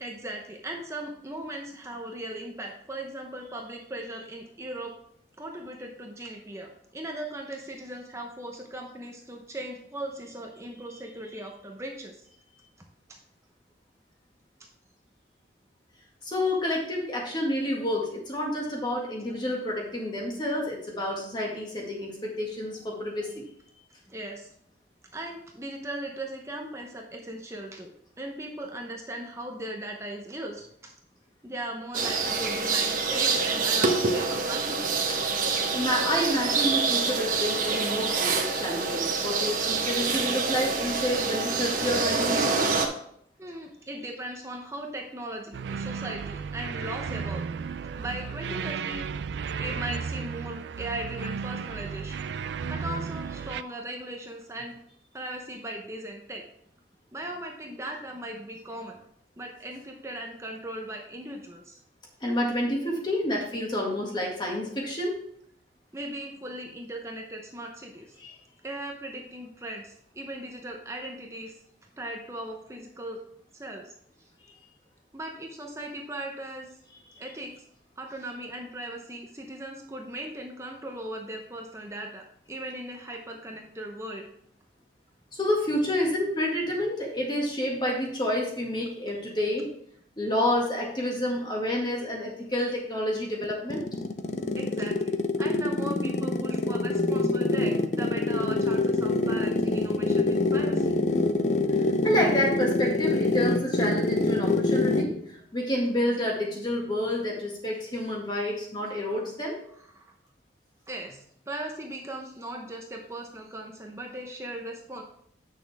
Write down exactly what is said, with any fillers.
Exactly, and some movements have real impact. For example, public pressure in Europe contributed to G D P R. In other countries, citizens have forced companies to change policies or improve security after breaches. So collective action really works. It's not just about individual protecting themselves, it's about society setting expectations for privacy. Yes, and digital literacy campaigns are essential too. When people understand how their data is used, they are more likely to demand safe and anonymous content. Ima- I imagine the future is going to be more complex challenges. What do you think privacy will look like in say twenty thirty or twenty fifty? Hmm, it depends on how technology, society, and laws evolve. By twenty thirty, we might see more A I driven personalization, but also stronger regulations and privacy by design tech. Biometric data might be common, but encrypted and controlled by individuals. And by twenty fifty, that feels almost like science fiction. Maybe fully interconnected smart cities, A I predicting trends, even digital identities tied to our physical selves. But if society prioritizes ethics, autonomy, and privacy, citizens could maintain control over their personal data, even in a hyper-connected world. So the future isn't predetermined, it is shaped by the choice we make every today. Laws, activism, awareness, and ethical technology development. Exactly. And the more people push for responsible tech, the better our chances of balancing innovation with privacy. I like that perspective. It turns the challenge into an opportunity. We can build a digital world that respects human rights, not erodes them. Yes, privacy becomes not just a personal concern but a shared responsibility.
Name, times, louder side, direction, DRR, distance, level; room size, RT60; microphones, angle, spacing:
voice 1, 0.0-4.9 5.4-12.2 13.1-13.2 14.6-14.7 24.1-24.5 25.1-27.9 28.2-30.9 31.4-35.1 43.4-47.5 48.0-49.1 49.6-52.3 52.6-54.7 55.1-56.4 57.1-59.0 59.4-61.8 65.9-68.1 68.6-71.5 72.0-73.2 73.5-73.9 75.1-76.7 77.2-77.5 78.0-84.3 94.5-100.9 109.8-110.1 110.9-115.0, right 1 dB, 15° right, 1 dB, 0.8 m, -38 dB
voice 2, 16.2-23.5 35.7-42.7 62.2-65.2 68.2-68.3 85.3-89.7 90.2-93.8 102.0-109.6, left 1 dB, 25° left, -1 dB, 1.8 m, -29 dB
sound 1, 31.9-42.9, right 4 dB, 50° right, 1.1 m, -26 dB
sound 2, 45.5-53.6, right 6 dB, 75° right, 0.3 m, -34 dB
sound 3, 93.4-105.2, left 2 dB, 40° left, 0.5 m, -25 dB
8.3 x 6.5 x 3.4 m, 0.67 s
head